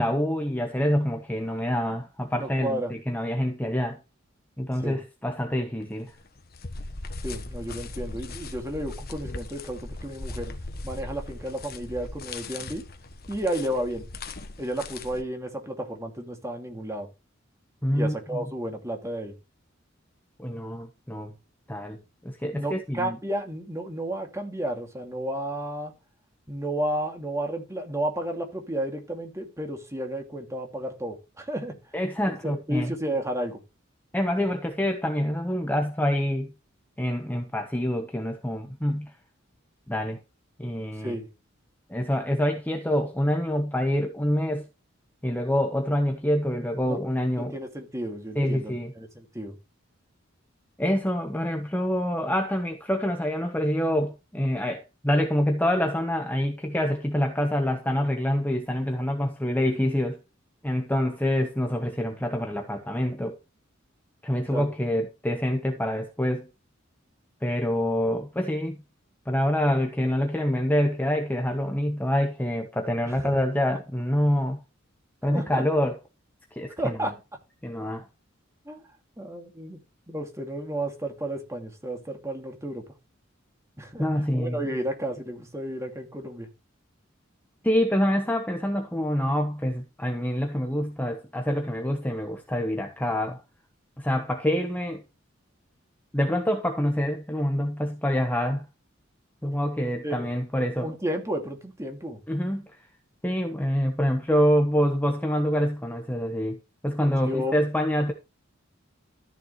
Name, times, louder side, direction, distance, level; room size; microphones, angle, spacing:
voice 1, 0.0-4.0 4.6-6.1 17.8-18.4 20.4-21.3 21.7-22.0 22.2-23.2 31.9-32.9 34.1-36.5 37.0-39.1 39.9-40.2 40.6-41.2 41.9-44.7 45.2-47.5 48.3-48.9 50.8-60.2 60.6-63.4 64.2-66.5 67.4-68.8 69.3-74.6 75.2-76.0 76.5-77.1 77.6-78.0 84.0-84.6 87.6-93.4 94.0-95.0 96.1-98.6 99.4-100.9 102.3-102.7 103.2-106.6 106.8-108.1, equal, 10° left, 1.1 m, -26 dB
voice 2, 2.3-2.9 4.8-5.0 7.2-10.6 10.8-12.8 13.3-14.1 14.6-17.1 17.9-19.3 22.5-25.9 26.5-31.7 32.2-33.6 41.0-41.3 46.8-47.0 47.3-49.6 64.5-64.7 75.3-75.6 76.8-77.1 78.7-78.8 79.2-79.8 80.1-82.8 83.8-84.1 84.3-86.5 100.0-100.3 100.8-102.2 107.1-107.6, right 1 dB, 15° right, 2.5 m, -32 dB
sound 1, 5.8-5.9 6.1-15.2, left 2 dB, 50° left, 1.4 m, -39 dB
13.5 x 6.9 x 3.2 m
head